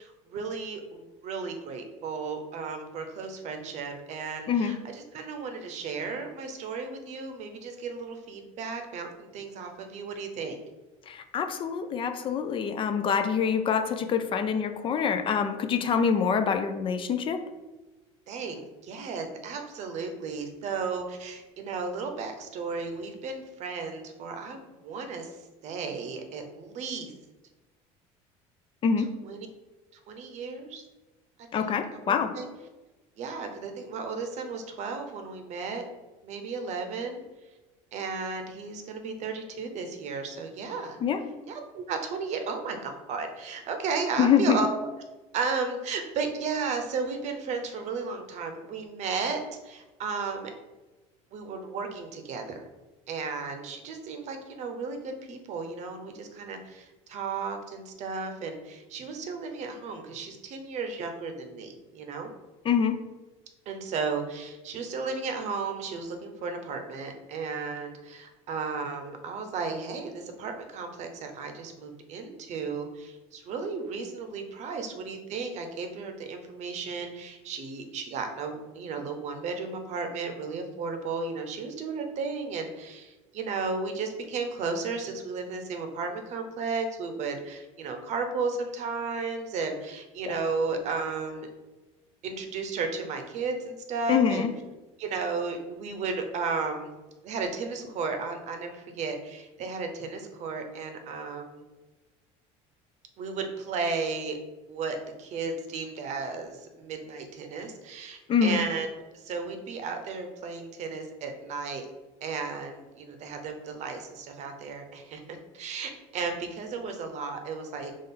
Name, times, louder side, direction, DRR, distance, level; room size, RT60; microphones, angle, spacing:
voice 1, 0.0-10.6 18.3-25.4 25.6-27.1 29.2-29.5 29.9-30.8 31.5-32.5 33.2-35.8 36.2-37.2 37.9-41.0 41.5-44.7 45.3-50.5 51.3-52.6 53.1-62.3 63.7-91.5 92.2-94.5 95.0-96.9 97.2-101.6 103.2-104.4 104.7-108.9 109.1-111.8 112.2-117.9, right 4 dB, 55° right, 6 dB, 0.7 m, -34 dB
voice 2, 11.1-17.4 28.8-29.1 31.5-32.3 41.0-41.2 44.2-44.6 62.7-63.0 90.3-90.4 94.1-94.5 108.3-108.6, left 7 dB, 35° left, 8 dB, 0.4 m, -25 dB
4.2 x 3.1 x 3.7 m, 1.2 s
supercardioid pair, 110°, 14 cm